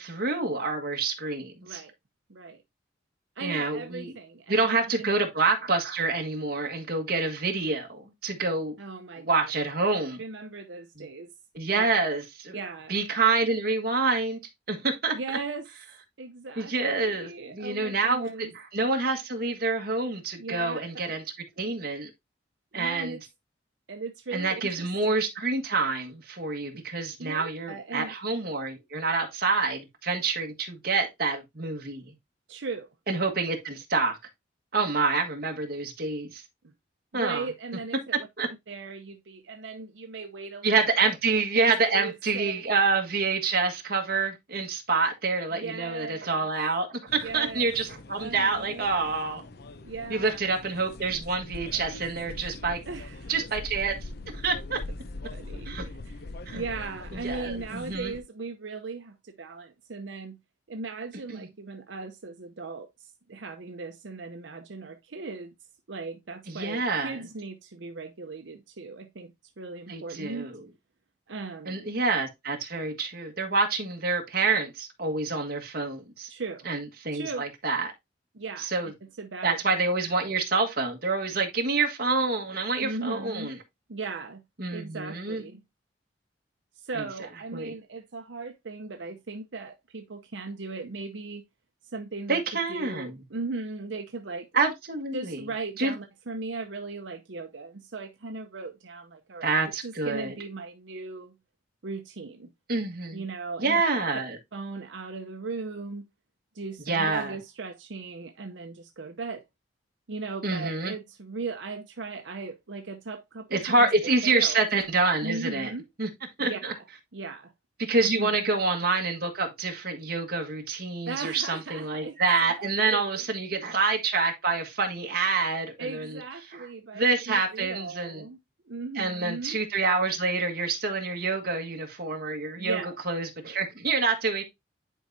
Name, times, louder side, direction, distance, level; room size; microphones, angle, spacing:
voice 1, 0.0-1.8 3.4-4.1 4.5-8.8 9.2-10.2 11.0-11.1 11.5-12.6 12.9-14.4 14.7-15.1 16.6-18.3 18.7-21.2 21.6-22.1 22.7-23.2 24.3-32.1 33.1-34.2 34.7-36.4 37.1-37.4 38.4-38.5 40.6-49.4 50.1-52.8 53.3-54.1 54.4-54.8 55.6-55.9 56.5-56.6 57.1-58.1 61.3-61.5 66.5-67.1 69.9-70.6 71.7-76.3 76.6-77.9 78.6-78.9 79.4-83.5 84.6-85.4 86.9-87.1 87.5-87.7 92.3-93.1 94.5-95.4 95.8-95.9 99.4-100.3 102.7-103.2 103.6-104.4 106.9-107.3 110.4-110.9 113.5-115.7 116.0-116.1 116.4-116.7 117.8-126.2 126.9-128.2 129.0-134.4, right 3 dB, 55° right, 1.6 m, -27 dB
voice 2, 1.6-1.9 2.3-2.6 3.4-5.2 8.8-9.5 10.2-11.3 11.7-11.9 12.5-13.0 15.1-15.7 16.2-18.5 20.4-20.8 21.1-21.2 22.7-23.2 23.9-24.7 25.0-25.1 26.7-26.8 27.2-28.1 32.5-32.9 37.1-40.9 41.6-42.7 45.5-46.5 47.2-47.7 48.2-48.9 49.8-50.4 52.9-53.6 55.3-56.2 56.5-60.4 60.7-65.5 65.9-70.5 71.3-71.8 76.3-76.7 77.1-77.5 78.3-78.7 79.0-79.6 80.2-80.3 82.8-83.5 83.9-84.4 84.7-85.6 86.8-91.4 91.9-94.5 95.1-99.4 99.8-101.3 101.8-102.5 103.1-103.8 104.5-106.0 106.5-109.4 110.1-113.9 114.3-114.6 115.2-115.8 116.4-116.8 117.1-117.5 118.0-118.4 121.1-123.2 125.8-128.4 128.6-129.6 132.6-133.0, right 4 dB, 85° right, 0.8 m, -38 dB
sound 1, 47.1-58.2, left 2 dB, 60° left, 0.7 m, -42 dB
10.0 x 4.7 x 2.7 m
head